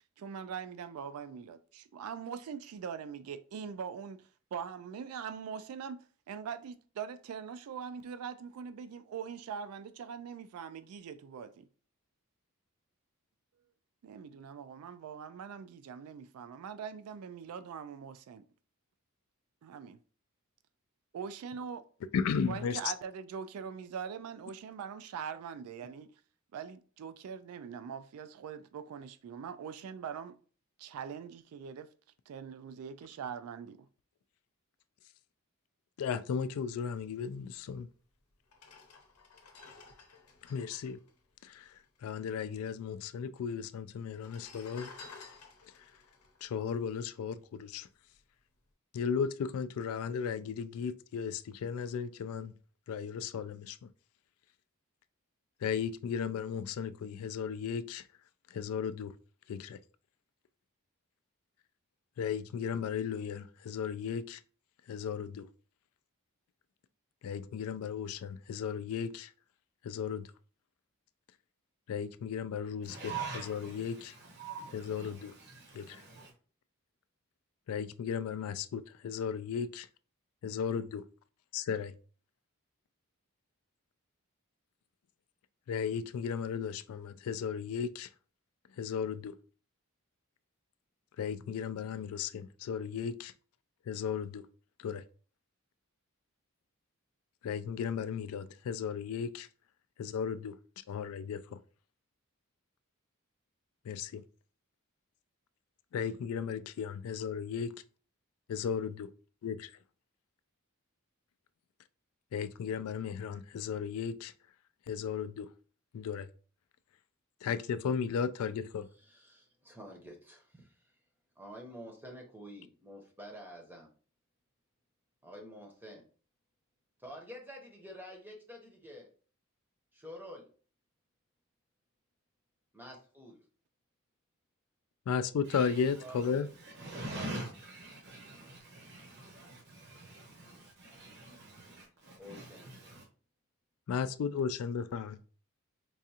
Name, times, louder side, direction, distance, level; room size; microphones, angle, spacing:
voice 1, 0.2-11.7 14.0-18.5 19.6-20.0 21.1-21.9 22.5-26.1 26.5-30.3 30.8-31.9 32.3-33.9, right 7 dB, 75° right, 0.3 m, -42 dB
voice 2, 22.1-22.8 36.0-37.9 40.5-41.0 41.4-41.7 42.0-44.9 46.4-47.9 48.9-52.5 52.9-53.8 55.6-58.0 58.5-59.1 59.5-59.8 62.2-64.4 64.9-65.5 67.2-69.3 69.8-70.3 71.9-73.0 73.5-74.1 74.7-75.3 75.7-76.0 77.7-79.9 80.4-81.0 81.5-81.9 85.7-88.1 88.8-89.3 91.2-93.3 93.9-94.5 94.8-95.0 97.4-99.5 100.0-100.6 100.9-101.6 103.9-104.2 105.9-107.7 108.5-109.1 109.4-109.7 112.3-114.3 114.9-115.5 115.9-116.3 117.4-118.9 135.1-136.5 143.9-145.2, left 6 dB, 70° left, 0.3 m, -35 dB
sound 1, 37.8-37.9 38.4-42.1 42.4-42.5 42.7-43.4 44.0-47.5 48.0-48.2, left 4 dB, 85° left, 0.7 m, -54 dB
voice 3, 72.8-76.3 135.4-143.0, right 3 dB, 50° right, 0.8 m, -45 dB
voice 4, 119.0-120.9 121.4-123.9 125.2-126.0 127.0-129.1 129.9-130.4 132.7-133.4 136.0-136.5 140.4-140.6 142.2-142.7, equal, 10° right, 0.7 m, -49 dB
4.6 x 2.4 x 2.7 m
head